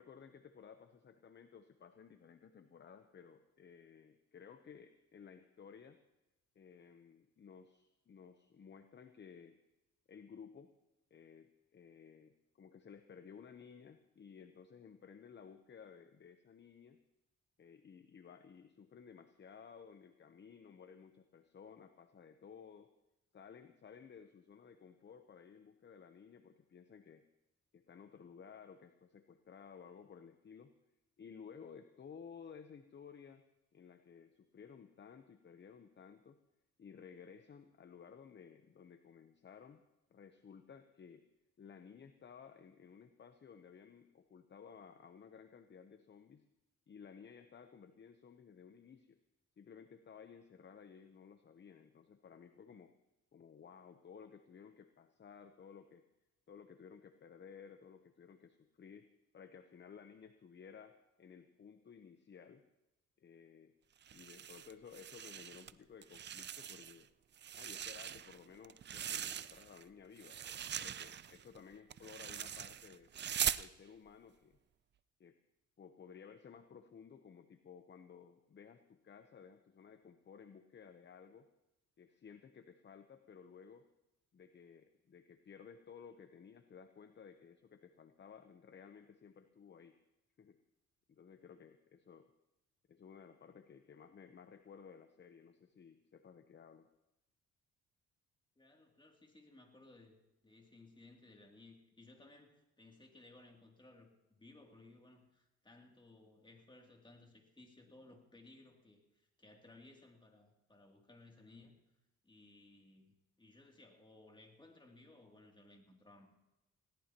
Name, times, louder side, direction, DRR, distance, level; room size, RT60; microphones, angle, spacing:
voice 1, 0.0-6.0 6.5-9.6 10.1-10.7 11.1-17.0 17.6-22.9 23.3-27.2 27.7-30.7 31.2-33.4 33.7-36.4 36.8-39.8 40.1-41.3 41.6-46.4 46.9-49.2 49.6-52.9 53.3-56.0 56.5-62.6 63.2-63.7 64.1-67.1 67.6-73.1 73.5-74.6 75.2-75.4 75.8-81.5 82.0-83.9 84.3-90.0 90.4-90.6 91.1-92.3 92.9-96.9, left 6 dB, 35° left, 9 dB, 0.9 m, -56 dB
sound 1, 64.0-65.7 66.0-67.0 67.3-69.8 70.2-73.7, right 9 dB, 35° right, 0.5 m, -42 dB
voice 2, 98.6-111.8 112.2-116.3, left 2 dB, 15° left, 1 dB, 2.8 m, -60 dB
20.5 x 17.0 x 3.0 m, 0.95 s
cardioid pair, 90°, 30 cm